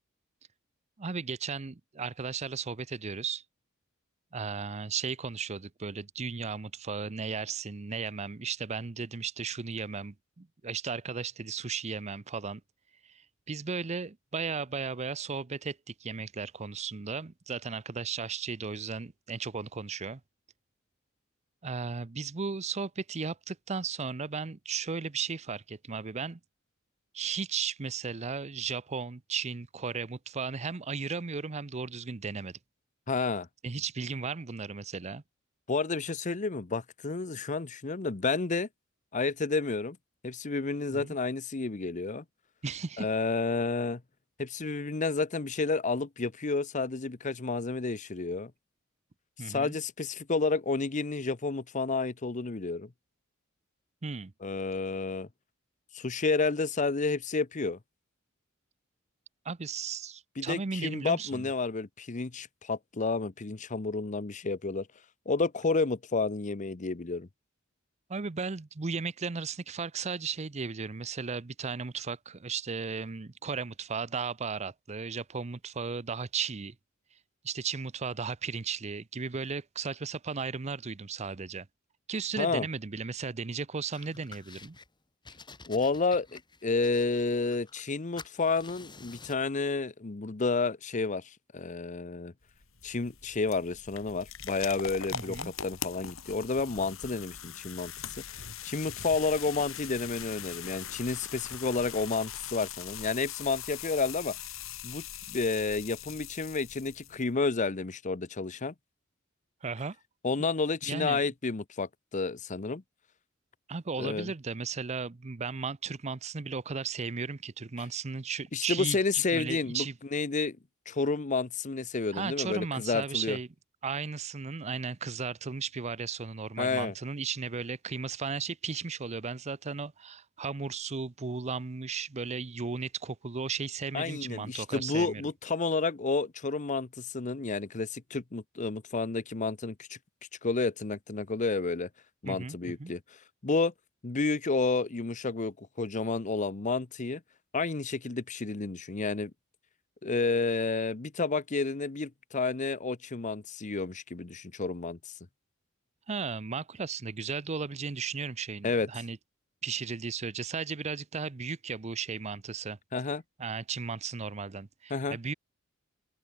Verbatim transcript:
Abi geçen arkadaşlarla sohbet ediyoruz. Ee, şey konuşuyorduk böyle dünya mutfağı ne yersin ne yemem. İşte ben dedim işte şunu yemem. İşte arkadaş dedi sushi yemem falan. Biz böyle baya baya baya sohbet ettik yemekler konusunda. Zaten arkadaş aşçıydı o yüzden en çok onu konuşuyor. Ee, biz bu sohbeti yaptıktan sonra ben şöyle bir şey fark ettim abi. Ben hiç mesela Japon, Çin, Kore mutfağını hem ayıramıyorum hem doğru düzgün denemedim. Ha. E, hiç bilgin var mı bunları mesela? Bu arada bir şey söyleyeyim mi? Baktığınızı şu an düşünüyorum da ben de ayırt edemiyorum. Hepsi birbirinin Hı hı. zaten aynısı gibi geliyor. Ee, Hepsi birbirinden zaten bir şeyler alıp yapıyor. Sadece birkaç malzeme değiştiriyor. Hı hı. Sadece spesifik olarak onigiri'nin Japon mutfağına ait olduğunu biliyorum. Hı. Ee, Sushi herhalde sadece hepsi yapıyor. Abi s- Bir tam de emin değilim biliyor kimbap mı ne musun? var böyle pirinç patlağı mı pirinç hamurundan bir şey yapıyorlar. O da Kore mutfağının yemeği diye biliyorum. Abi ben bu yemeklerin arasındaki fark sadece şey diyebiliyorum. Mesela bir tane mutfak işte m, Kore mutfağı daha baharatlı, Japon mutfağı daha çiğ, işte Çin mutfağı daha pirinçli gibi böyle saçma sapan ayrımlar duydum sadece. Ki üstüne Ha. denemedim bile. Mesela deneyecek olsam ne deneyebilirim? Valla eee, Çin mutfağının bir tane burada şey var. Eee Çin şey var, restoranı var. Baya böyle Hı hı. bürokratların falan gitti. Orada ben mantı denemiştim, Çin mantısı. Çin mutfağı olarak o mantıyı denemeni öneririm. Yani Çin'in spesifik olarak o mantısı var sanırım. Yani hepsi mantı yapıyor herhalde ama bu eee, yapım biçimi ve içindeki kıyma özel demişti orada çalışan. Aha. Ondan dolayı Çin'e Yani ait bir mutfaktı sanırım. abi Eee olabilir de mesela ben man Türk mantısını bile o kadar sevmiyorum ki. Türk mantısının şu İşte bu çiğ senin böyle sevdiğin. Bu içi. neydi? Çorum mantısı mı ne seviyordun Ha, değil mi? Çorum Böyle mantısı abi kızartılıyor. şey aynısının aynen kızartılmış bir varyasyonu normal He. mantının içine böyle kıyması falan her şey pişmiş oluyor. Ben zaten o hamursu, buğulanmış böyle yoğun et kokulu o şeyi sevmediğim için Aynen mantı o kadar işte bu sevmiyorum. bu tam olarak o Çorum mantısının yani klasik Türk mut- e, mutfağındaki mantının küçük küçük oluyor ya tırnak tırnak oluyor ya böyle Hı hı mantı hı. Hı. büyüklüğü. Bu büyük o yumuşak böyle kocaman olan mantıyı aynı şekilde pişirildiğini düşün. Yani e, bir tabak yerine bir tane o çiğ mantısı yiyormuş gibi düşün Çorum mantısı. Ha, makul aslında güzel de olabileceğini düşünüyorum şeyin. Evet. Hani pişirildiği sürece sadece birazcık daha büyük ya bu şey mantısı. Hı hı. Aa, Çin mantısı normalden. Hı hı.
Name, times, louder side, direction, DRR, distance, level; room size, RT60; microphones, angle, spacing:
voice 1, 1.0-3.4 4.3-12.6 13.0-20.2 21.6-26.4 27.1-32.6 33.6-35.2 40.9-41.2 42.6-43.1 49.4-49.8 54.0-54.3 59.4-61.5 68.1-76.7 77.4-81.7 82.1-84.8 95.1-95.5 109.6-110.0 110.4-110.5 110.9-111.2 113.7-119.9 122.1-123.5 123.8-135.3 142.2-142.9 156.1-159.2 159.6-162.8 163.4-165.3, right 5 dB, 35° right, 0.6 m, -35 dB
voice 2, 33.1-33.5 35.7-38.7 39.1-40.0 40.2-42.2 43.0-44.0 44.4-48.5 49.4-52.9 54.4-55.3 55.9-57.8 60.4-64.9 65.3-67.3 82.4-82.7 85.7-92.3 92.8-98.2 98.6-104.4 104.8-108.7 110.2-112.8 114.0-114.3 118.5-119.9 120.1-120.6 120.9-123.4 126.6-126.9 133.9-140.0 140.4-141.9 142.2-143.7 144.0-147.2 147.5-149.3 150.0-155.1 158.6-158.9 162.9-163.2 164.9-165.2, left 4 dB, 40° left, 0.8 m, -30 dB
sound 1, 83.9-84.9 85.2-87.9 88.2-89.5, left 4 dB, 20° left, 3.2 m, -50 dB
sound 2, 92.4-107.3, left 8 dB, 85° left, 5.1 m, -41 dB
open air
head